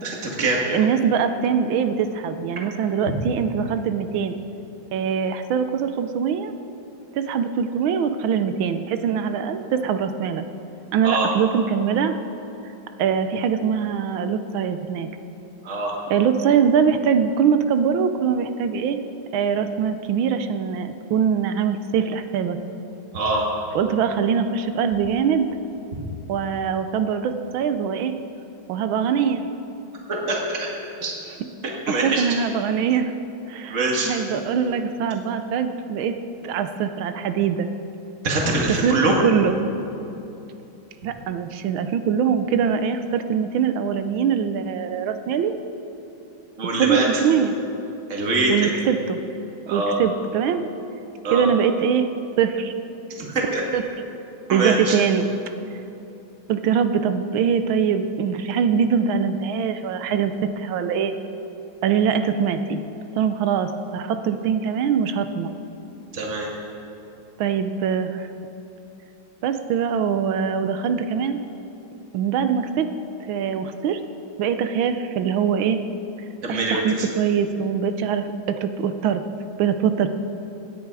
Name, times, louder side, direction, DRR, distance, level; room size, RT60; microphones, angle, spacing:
voice 1, 0.0-0.6 11.0-11.3 15.6-15.9 23.1-23.4 30.1-30.7 31.0-31.2 31.9-32.2 33.7-34.1 38.2-39.2 46.6-47.1 48.1-48.5 49.7-50.0 51.2-51.4 53.2-53.6 54.5-55.0 66.1-66.5 76.4-77.1, right 2 dB, 40° right, -2 dB, 2.3 m, -23 dB
voice 2, 0.7-4.4 4.9-6.5 7.1-10.4 10.9-12.2 13.0-15.1 16.1-19.0 19.3-22.6 23.7-25.5 26.3-28.1 28.7-29.4 32.0-33.1 33.5-36.2 36.4-37.7 38.8-39.6 41.0-45.6 46.6-47.5 48.5-49.2 49.7-50.6 51.2-52.1 52.4-52.7 53.7-53.9 54.5-55.3 56.5-61.1 61.8-62.8 63.2-65.6 67.4-68.3 69.4-71.4 72.1-72.9 73.3-74.0 74.4-75.8 76.5-79.2 79.6-80.1, right 7 dB, 90° right, 9 dB, 1.6 m, -23 dB
25.5 x 9.7 x 4.8 m, 2.9 s
omnidirectional pair, 2.1 m